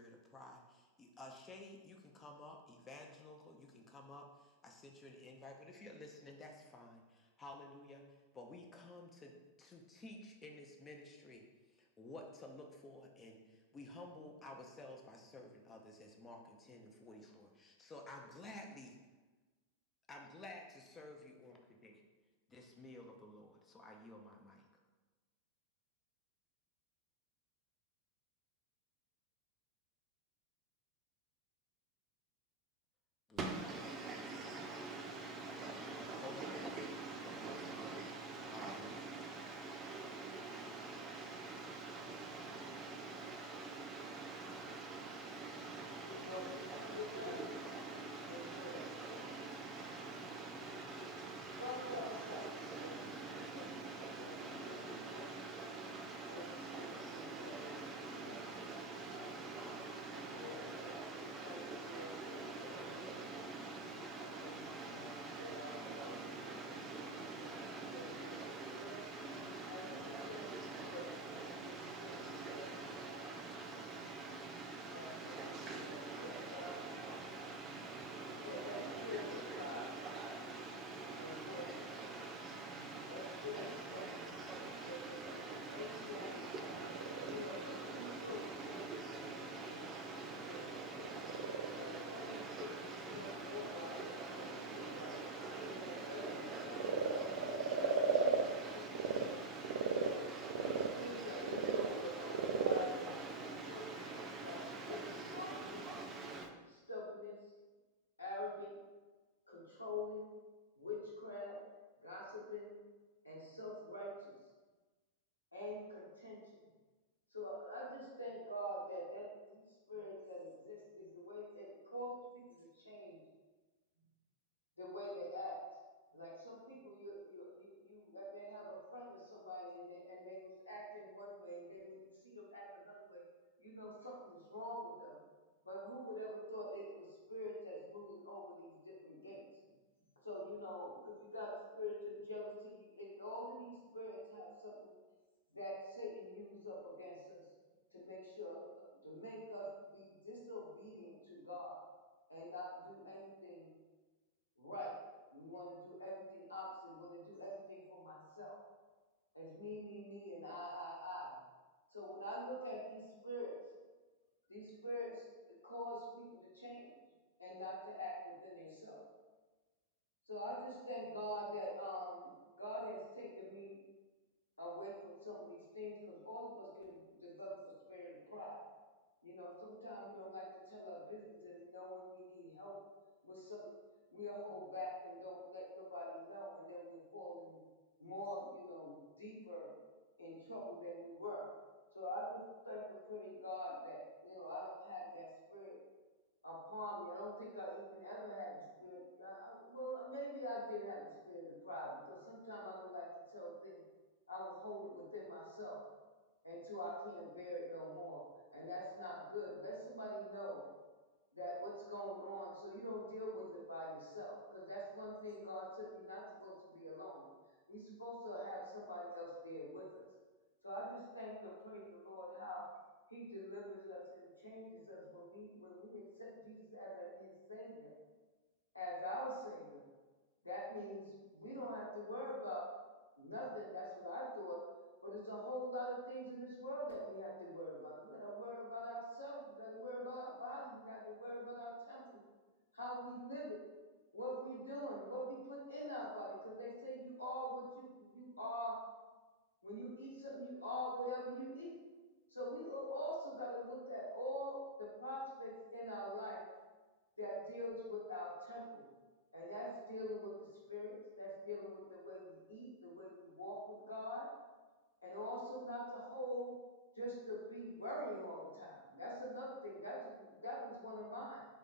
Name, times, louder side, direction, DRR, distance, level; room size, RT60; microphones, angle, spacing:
voice 1, 0.0-9.3 9.6-11.4 11.7-19.0 20.1-22.0 22.5-24.6 33.3-33.5 33.9-34.1 34.4-34.5 35.4-36.6 37.2-37.9 38.5-39.0, left 1 dB, 20° left, 1 dB, 0.6 m, -54 dB
voice 2, 33.4-106.5, right 3 dB, 25° right, 1 dB, 0.7 m, -46 dB
voice 3, 46.0-47.4 48.3-48.8 51.6-52.4 52.8-53.1 53.3-53.7 54.2-54.8 55.1-55.2 56.3-59.5 60.1-63.0 63.7-67.5 67.9-69.0 69.7-71.1 71.6-73.1 74.9-75.3 75.6-76.7 78.4-79.3 79.6-79.9 81.2-81.9 83.1-85.4 85.7-86.5 87.2-89.2 89.7-89.8 90.1-91.2 91.7-95.2 95.6-97.6 98.2-98.9 100.0-100.3 100.6-104.6 104.9-105.9 106.9-107.4 108.2-108.7 109.5-110.3 110.8-111.6 112.0-112.7 113.2-114.3 115.5-116.6 117.3-123.2 124.8-125.6 126.1-133.2 133.6-135.2 135.6-139.4 140.2-144.9 145.5-147.4 147.9-148.7 149.0-151.8 152.3-153.7 154.6-154.9 155.3-158.6 159.3-161.4 161.9-163.6 164.5-166.9 167.4-169.0 170.3-172.3 172.6-173.8 174.6-177.5 177.9-178.6 179.2-182.7 183.2-183.8 184.1-187.6 188.0-189.7 190.2-191.4 191.9-195.7 196.4-203.0 203.3-203.8 204.3-205.8 206.4-208.2 208.5-210.6 211.3-217.2 217.7-220.1 220.6-222.6 223.1-227.9 228.7-229.8 230.4-232.6 233.2-234.6 235.0-242.2 242.7-243.6 244.1-248.7 249.6-251.8 252.3-256.4 257.2-258.8 259.3-260.3 260.7-264.3 265.0-266.5 266.9-271.4, left 1 dB, 85° left, -4 dB, 1.2 m, -46 dB
Frog, 86.4-99.2 99.6-104.3, right 6 dB, 65° right, 0.4 m, -39 dB
3.8 x 3.2 x 3.6 m, 1.2 s
figure-of-eight pair, 90°, 0 cm